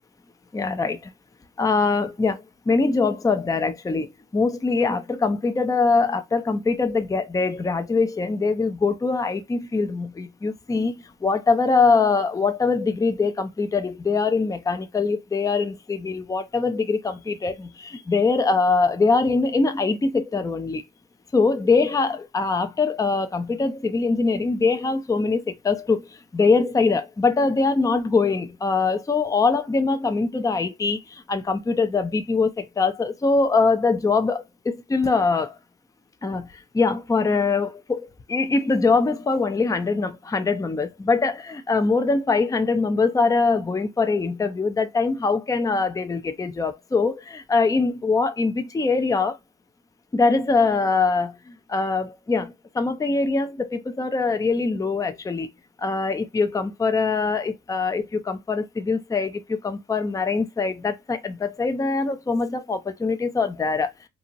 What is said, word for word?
Yeah, right. Uh, yeah, many jobs are there actually. Mostly after completed the after completed the get their graduation, they will go to a I T field. If you see whatever uh, whatever degree they completed, if they are in mechanical, if they are in civil, whatever degree completed, they are uh, they are in in I T sector only. So they have uh, after uh, completed civil engineering, they have so many sectors to their side, but uh, they are not going. Uh, so all of them are coming to the I T and computer, the B P O sectors. So uh, the job is still, uh, uh, yeah, for, uh, for i- if the job is for only one hundred, num- one hundred members, but uh, uh, more than five hundred members are uh, going for a interview, that time how can uh, they will get a job? So uh, in what in which area there is a uh, yeah, some of the areas the peoples are uh, really low actually. Uh, if you come for a if, uh, if you come for a civil side, if you come for marine side, that side that side there are so much of opportunities are there.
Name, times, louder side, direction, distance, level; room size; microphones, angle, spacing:
voice 1, 0.5-1.1 1.6-10.9 11.2-20.8 21.3-35.5 36.2-49.4 50.1-55.5 55.8-63.9, left 4 dB, 10° left, 0.5 m, -23 dB
2.8 x 2.7 x 2.5 m
cardioid pair, 90°, 30 cm